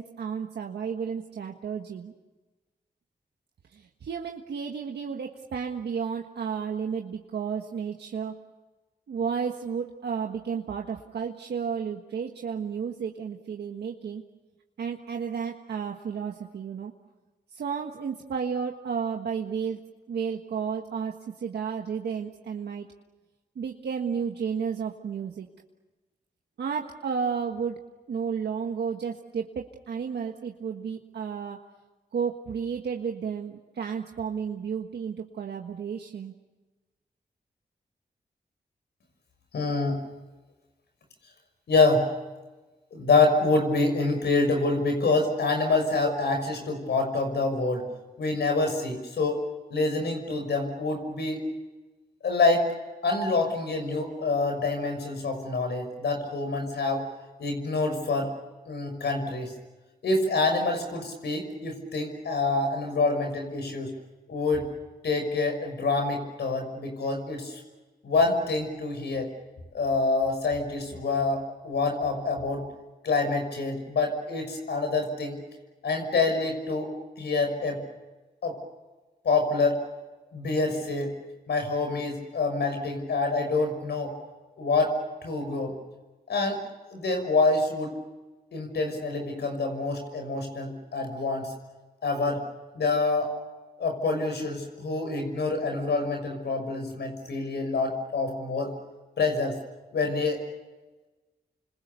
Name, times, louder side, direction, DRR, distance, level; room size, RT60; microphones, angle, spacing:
voice 1, 0.0-2.1 3.7-8.3 9.1-14.2 14.8-16.9 17.5-19.8 20.1-22.9 23.5-25.5 26.6-27.8 28.1-31.6 32.1-36.3, right 6 dB, 85° right, 2 dB, 1.6 m, -32 dB
voice 2, 39.5-40.0 41.7-42.1 42.9-47.8 48.2-49.4 49.7-51.4 52.2-52.7 53.0-57.0 57.4-58.3 58.7-59.5 60.0-63.9 64.3-64.7 65.0-67.6 68.0-69.3 69.7-72.6 73.0-75.4 75.8-76.9 77.2-77.8 78.4-78.5 79.2-79.8 80.3-81.1 81.5-84.1 84.6-85.7 86.3-86.6 86.9-87.9 88.5-91.5 92.0-92.4 92.7-93.3 93.8-98.7 99.2-99.5 99.9-100.4, left 3 dB, 85° left, 5 dB, 6.1 m, -26 dB
29.5 x 26.5 x 6.9 m, 1.2 s
cardioid pair, 40°, 17 cm